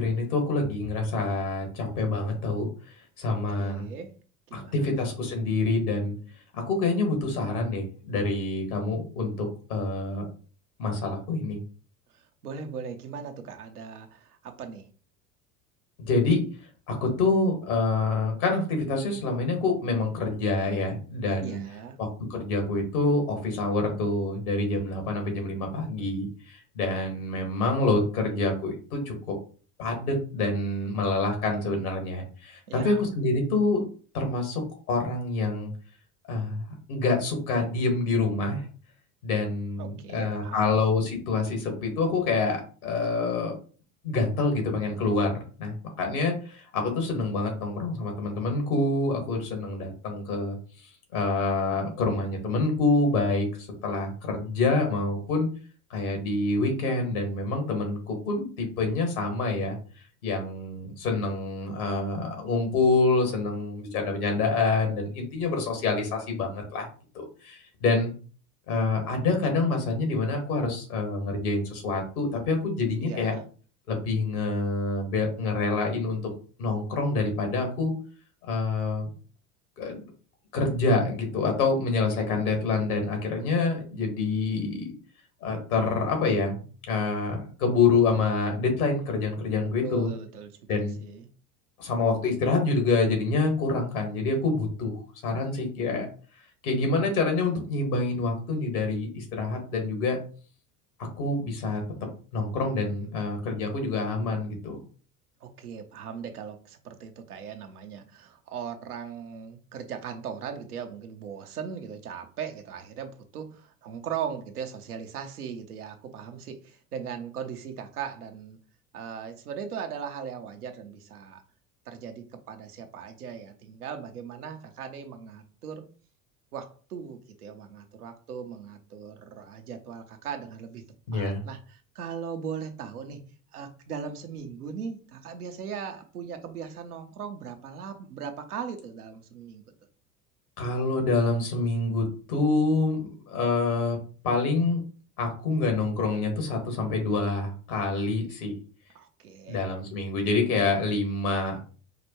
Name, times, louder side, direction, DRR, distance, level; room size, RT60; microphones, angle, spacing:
voice 1, 0.0-2.7 3.2-3.9 4.5-6.2 6.5-10.3 10.8-11.6 16.1-16.4 16.9-21.6 22.3-29.3 29.8-33.9 34.1-34.6 34.9-35.7 36.3-38.7 39.2-43.6 44.0-50.6 51.1-55.5 55.9-59.8 60.2-66.9 67.1-68.1 68.7-73.4 73.9-76.2 76.6-77.9 78.4-79.1 79.8-80.0 80.5-84.9 85.4-90.1 90.7-91.0 91.8-94.9 95.2-96.1 96.6-100.2 101.2-101.8 102.3-104.8 131.1-131.4 140.6-144.0 144.2-144.8 145.2-148.5 149.5-151.6, left 3 dB, 75° left, 3 dB, 1.7 m, -27 dB
voice 2, 3.6-4.1 4.5-5.1 12.1-14.9 21.4-22.0 32.7-33.0 39.8-40.8 73.0-73.4 89.8-91.2 105.4-118.6 118.9-121.4 121.9-125.9 126.5-130.8 131.1-133.2 133.5-139.6 148.9-149.6, right 7 dB, 85° right, 6 dB, 0.8 m, -39 dB
4.9 x 2.2 x 3.0 m, 0.39 s
hypercardioid pair, 80°, 44 cm